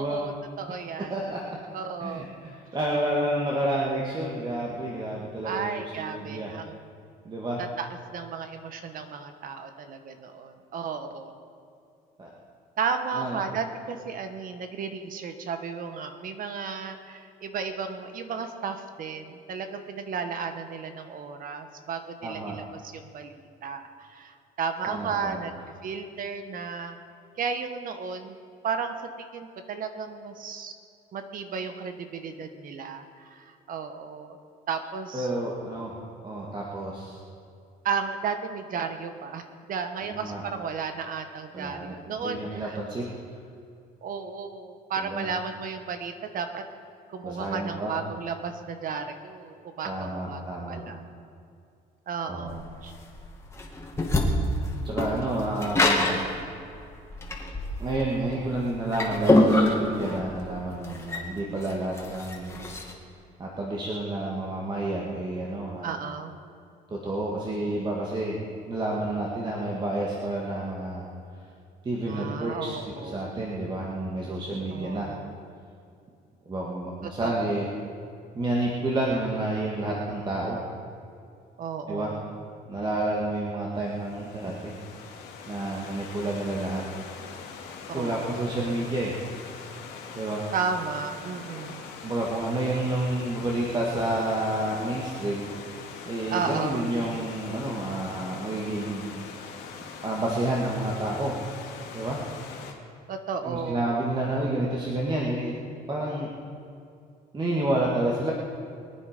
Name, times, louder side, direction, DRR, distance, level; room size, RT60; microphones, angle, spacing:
voice 1, 0.0-1.2 1.7-2.3 5.4-6.9 7.6-7.9 8.1-11.3 12.8-25.5 25.8-27.0 27.4-28.3 28.6-30.8 31.1-34.4 34.7-35.3 37.8-39.4 39.7-42.8 44.0-46.6 47.1-51.0 52.1-52.9 65.8-66.4 72.1-73.3 74.7-75.3 77.2-77.6 81.6-82.2 87.9-88.5 90.5-92.0 96.3-96.9 103.1-104.0, right 6 dB, 55° right, 7 dB, 1.3 m, -34 dB
voice 2, 2.0-6.5 7.3-7.6 12.2-12.3 13.2-13.4 22.2-22.6 24.9-25.5 35.1-35.9 36.2-37.2 40.0-40.4 41.5-43.1 45.0-45.3 47.2-48.0 49.9-50.8 52.3-52.6 54.8-56.2 57.8-62.7 63.4-66.0 66.9-68.4 68.7-71.1 71.8-75.1 76.5-77.7 78.4-80.6 81.9-82.2 82.7-84.7 85.5-86.8 87.9-89.1 90.1-90.5 92.0-95.5 96.1-99.2 100.0-101.4 101.9-102.2 103.4-105.5 105.9-106.3 107.3-108.3, right 1 dB, 25° right, -3 dB, 2.0 m, -29 dB
sound 1, 52.5-62.9, left 1 dB, 15° left, 2.3 m, -26 dB
Stream / Liquid, 83.8-102.7, left 5 dB, 80° left, 2.4 m, -42 dB
23.5 x 9.2 x 5.2 m, 2.5 s
cardioid pair, 110°, 17 cm